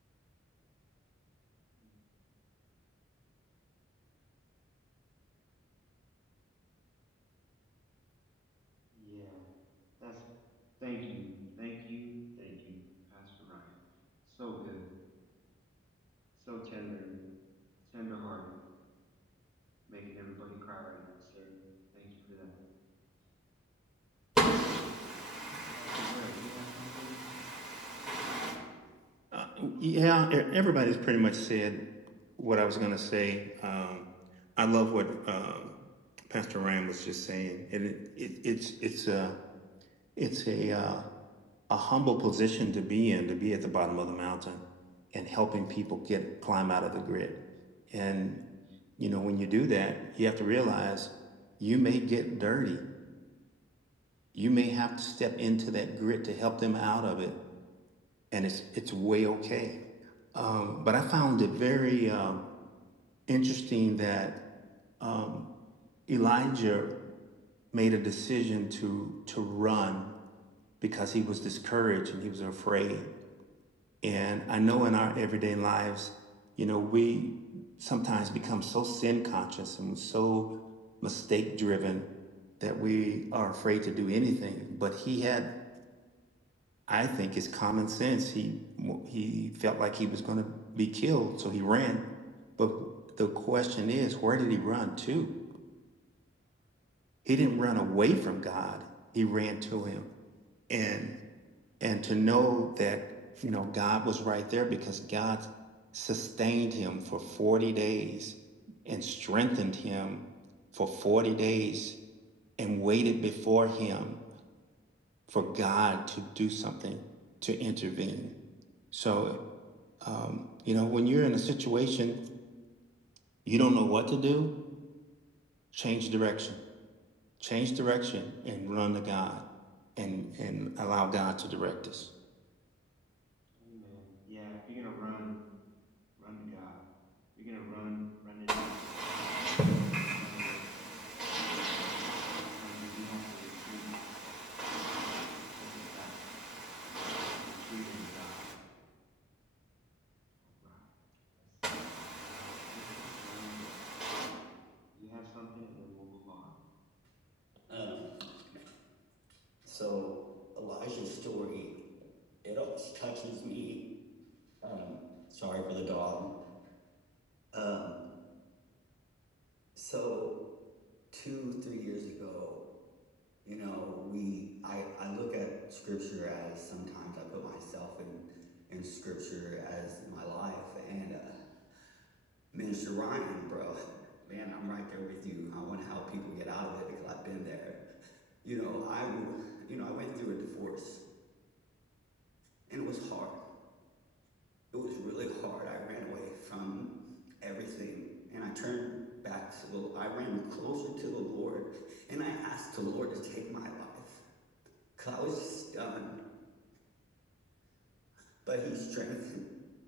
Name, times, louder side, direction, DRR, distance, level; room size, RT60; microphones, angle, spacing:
voice 1, 8.9-9.5 10.0-10.2 10.8-13.8 14.3-14.9 16.4-17.2 17.9-18.6 19.9-21.6 21.9-22.6 25.0-25.1 25.7-27.2 101.0-101.3 133.5-135.4 136.2-136.8 137.4-138.5 138.9-139.1 140.1-141.0 142.4-143.9 144.9-145.2 145.6-146.2 147.0-147.2 147.4-148.4 150.4-150.9 151.4-151.9 152.2-153.9 154.9-156.6, equal, 20° right, -4 dB, 1.5 m, -47 dB
voice 2, 24.4-28.5 138.5-148.5 151.6-154.3, right 1 dB, 5° right, -6 dB, 1.8 m, -37 dB
voice 3, 29.3-31.8 32.4-34.0 34.6-35.7 36.3-39.4 40.2-41.1 41.7-44.6 45.1-47.3 47.9-48.4 49.0-51.1 51.6-52.8 54.3-57.3 58.3-59.8 60.3-62.4 63.3-64.3 65.0-65.5 66.1-66.9 67.7-70.1 70.8-73.1 74.0-76.1 76.6-80.5 81.0-82.1 82.6-85.5 86.9-92.0 92.6-92.9 93.2-95.3 97.3-98.8 99.1-100.1 100.7-101.2 101.8-103.0 103.4-105.5 105.9-108.3 108.9-110.2 110.7-112.0 112.6-114.2 115.3-117.0 117.4-118.3 118.9-119.4 120.0-122.2 123.5-124.5 125.7-126.6 127.4-129.4 130.0-132.1, right 3 dB, 35° right, 9 dB, 0.4 m, -30 dB
voice 4, 157.7-158.8 159.3-160.2 160.6-161.7 162.4-163.8 164.6-165.0 165.3-166.3 167.5-168.0 169.8-170.4 171.1-172.6 173.5-178.4 178.7-181.4 181.7-182.0 182.5-188.2 188.4-191.0 192.7-193.4 194.7-196.9 197.4-199.0 199.2-204.3 205.0-206.2 208.1-209.4, right 1 dB, 55° right, 0 dB, 2.1 m, -40 dB
13.0 x 7.6 x 2.2 m, 1.4 s
head